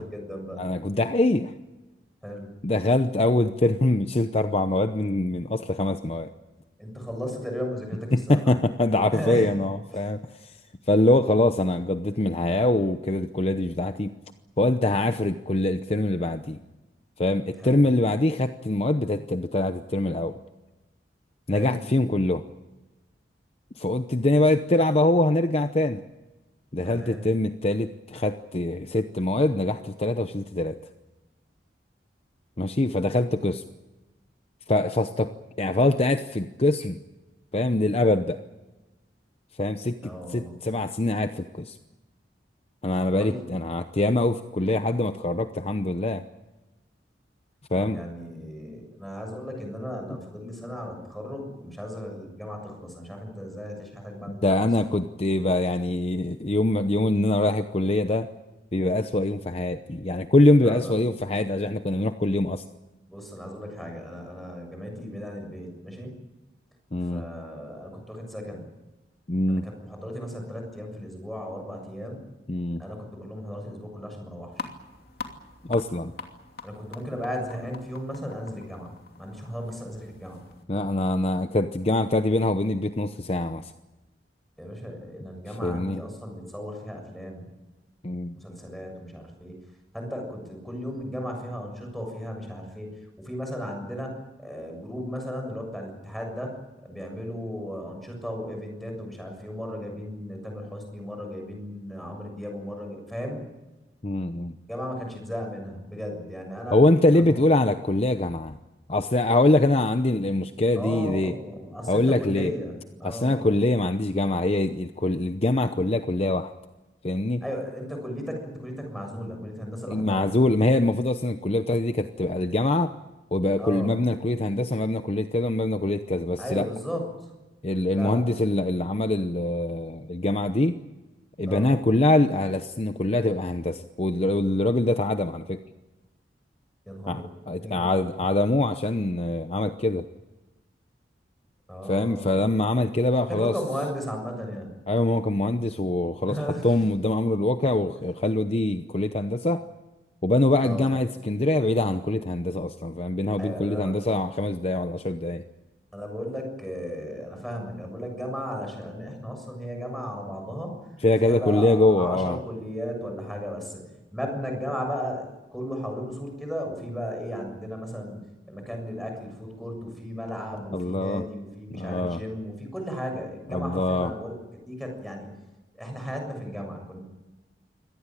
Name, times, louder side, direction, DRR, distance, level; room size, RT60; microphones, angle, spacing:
voice 1, 0.0-0.6 2.2-2.5 6.8-8.6 9.1-9.5 17.6-17.8 21.5-21.7 26.8-27.2 40.0-40.5 42.9-43.4 47.8-55.0 60.6-60.9 63.1-66.2 67.0-68.7 69.5-72.2 72.8-74.7 76.6-80.5 84.6-87.5 88.3-89.5 89.9-96.6 96.8-103.4 104.7-106.8 107.1-107.2 110.8-112.7 113.0-113.6 117.4-120.3 123.6-124.0 126.4-127.1 127.9-128.2 131.5-131.7 136.9-137.9 141.7-142.4 143.3-144.7 146.3-146.7 150.6-150.9 153.4-154.0 155.9-160.8 161.2-163.8 164.1-175.3 175.8-177.0, equal, ahead, 2 dB, 6.9 m, -35 dB
voice 2, 0.6-1.5 2.6-6.3 8.1-10.6 10.9-14.1 14.6-16.6 17.2-20.4 21.5-22.4 23.8-26.0 26.7-30.8 32.6-33.6 34.7-35.3 35.6-37.0 37.5-38.4 39.6-41.8 42.8-46.2 47.7-48.0 54.3-58.3 58.7-62.6 66.9-67.3 69.3-69.6 72.5-72.8 75.6-76.1 80.7-83.7 85.6-86.0 88.0-88.3 104.0-104.6 106.7-108.6 108.9-111.3 111.9-112.5 113.0-116.5 117.0-117.4 119.9-122.9 123.3-126.6 127.6-130.8 131.4-135.6 137.1-140.0 141.9-143.5 144.9-146.4 146.6-149.6 150.2-155.4 161.0-162.4 170.7-171.3 171.7-172.2 173.5-174.1, left 2 dB, 35° left, 9 dB, 0.8 m, -24 dB
sound 1, 74.5-80.6, left 4 dB, 60° left, 2.8 m, -43 dB
24.5 x 18.5 x 9.1 m, 1.1 s
head